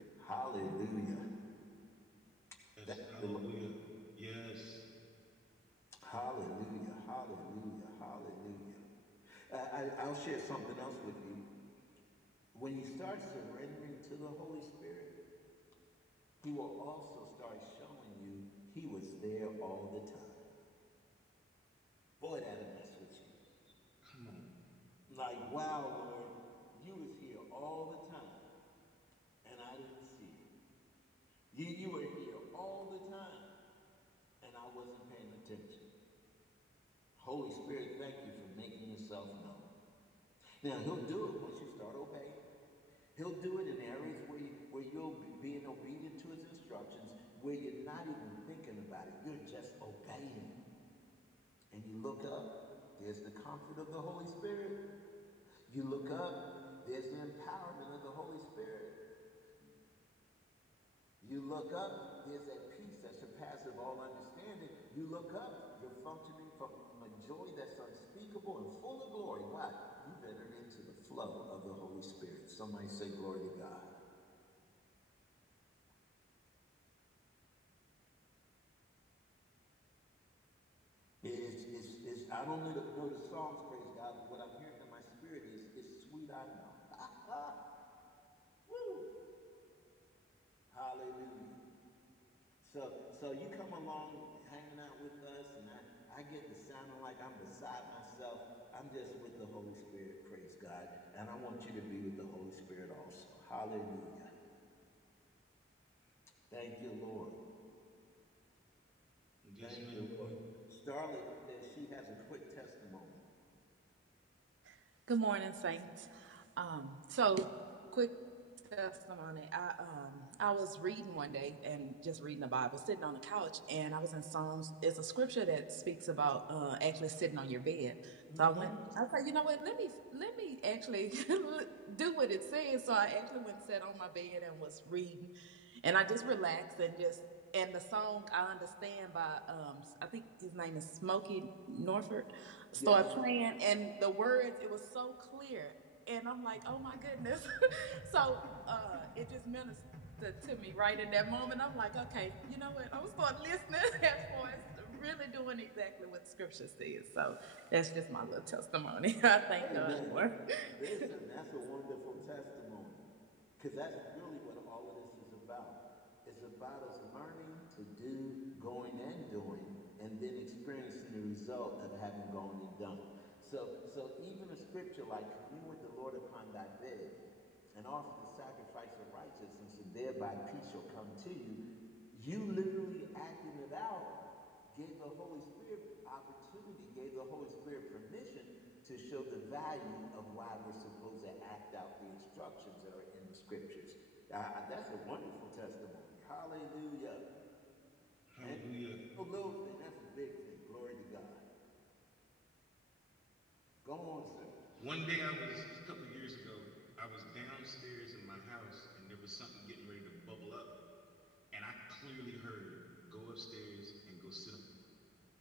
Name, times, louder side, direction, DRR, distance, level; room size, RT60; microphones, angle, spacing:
voice 1, 0.2-1.3 2.9-3.4 6.0-8.8 9.2-11.4 12.5-15.1 16.4-18.4 18.7-20.4 22.2-23.3 25.1-26.3 26.7-28.4 29.4-30.4 31.5-33.5 34.4-35.8 37.2-39.7 40.4-42.5 43.2-50.5 51.7-52.4 53.0-54.7 55.5-56.3 56.8-58.9 59.6-59.7 61.2-61.9 62.2-73.9 81.2-87.5 88.7-89.1 90.7-91.5 92.6-95.8 96.1-98.4 98.7-100.9 101.1-104.3 106.5-107.3 109.6-110.3 110.7-111.2 111.5-113.2 128.3-128.7 142.7-143.0 150.4-150.5 159.6-160.2 160.8-163.0 163.6-165.7 166.3-169.7 170.0-177.1 177.7-181.6 182.1-184.1 184.7-188.5 188.8-193.9 194.3-197.2 198.4-198.6 199.2-201.4 203.8-204.5, equal, 15° left, -1 dB, 1.3 m, -47 dB
voice 2, 2.8-3.7 4.2-4.8 24.0-24.4 109.4-110.3 198.3-199.0 204.7-206.6 207.0-210.6 211.5-214.6, right 1 dB, 5° right, -3 dB, 1.6 m, -48 dB
voice 3, 115.1-117.5 117.9-118.1 118.7-137.2 137.5-145.7 146.1-148.4 148.7-149.7 150.2-160.7, right 6 dB, 80° right, 13 dB, 0.5 m, -37 dB
sound 1, 146.5-147.4 147.7-149.4 149.7-151.4 151.7-153.4 153.7-155.2, right 1 dB, 45° right, 1.5 m, -53 dB
17.0 x 15.0 x 3.5 m, 2.4 s
head